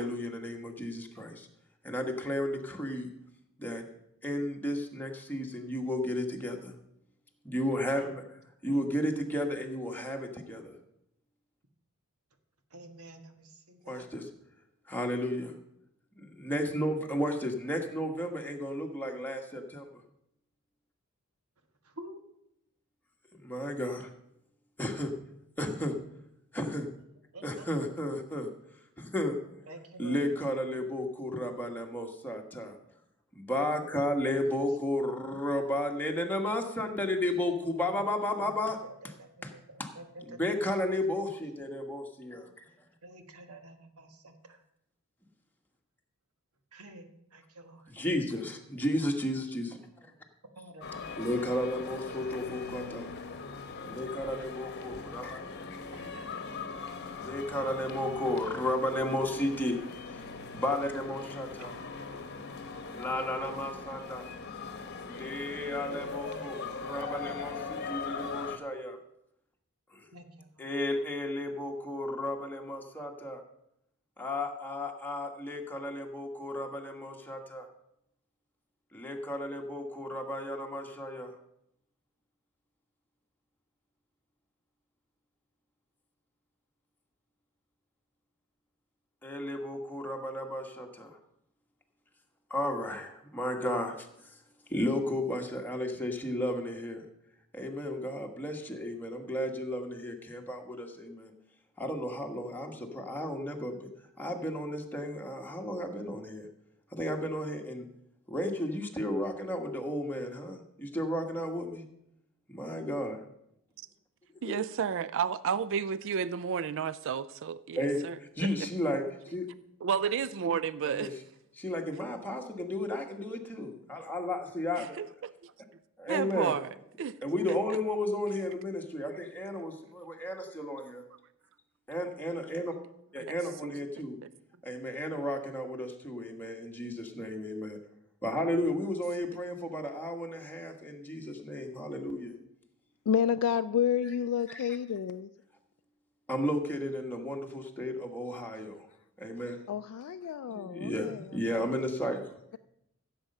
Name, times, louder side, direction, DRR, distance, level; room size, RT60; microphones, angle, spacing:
voice 1, 0.0-1.5 1.8-3.1 3.6-3.8 4.2-6.7 7.4-8.3 8.6-10.8 13.9-14.2 14.9-15.6 16.1-19.9 23.4-24.1 24.8-25.1 25.6-26.0 26.5-26.9 27.4-28.5 29.0-29.4 30.0-32.8 33.3-38.8 39.4-39.5 39.8-39.9 40.4-42.7 47.9-49.8 51.2-53.1 53.8-55.4 57.2-59.8 60.5-61.7 62.9-64.3 65.1-69.0 69.9-70.0 70.6-73.4 74.2-77.7 78.9-81.3 89.2-91.2 92.5-94.1 94.7-97.0 97.5-101.3 101.8-103.9 104.2-106.5 106.9-107.9 108.3-111.8 112.5-113.2 114.4-114.6 117.7-119.5 120.8-121.1 121.5-125.0 126.0-126.6 127.2-131.0 131.9-132.7 133.1-134.2 134.6-137.8 138.2-142.3 144.5-144.6 146.3-148.9 149.2-149.6 150.5-152.4, left 1 dB, 10° left, 2 dB, 1.4 m, -33 dB
voice 2, 8.7-9.2 12.7-14.1 21.8-22.2 27.3-27.6 29.7-30.3 33.5-34.4 37.4-38.0 38.3-40.7 43.0-44.6 46.7-47.9 50.5-51.3 51.6-52.0 55.9-56.7 65.9-66.9 70.1-70.7, right 1 dB, 75° right, 6 dB, 1.5 m, -50 dB
sound 1, 50.8-68.6, left 4 dB, 50° left, 1.0 m, -40 dB
voice 3, 114.4-118.2 119.8-121.2 125.0-125.5 126.1-126.7 127.0-127.1 133.2-133.4 133.6-133.7, right 7 dB, 60° right, 16 dB, 0.4 m, -31 dB
voice 4, 143.1-145.3 149.7-151.6, left 8 dB, 85° left, 12 dB, 0.3 m, -30 dB
15.0 x 7.6 x 5.4 m, 0.80 s
head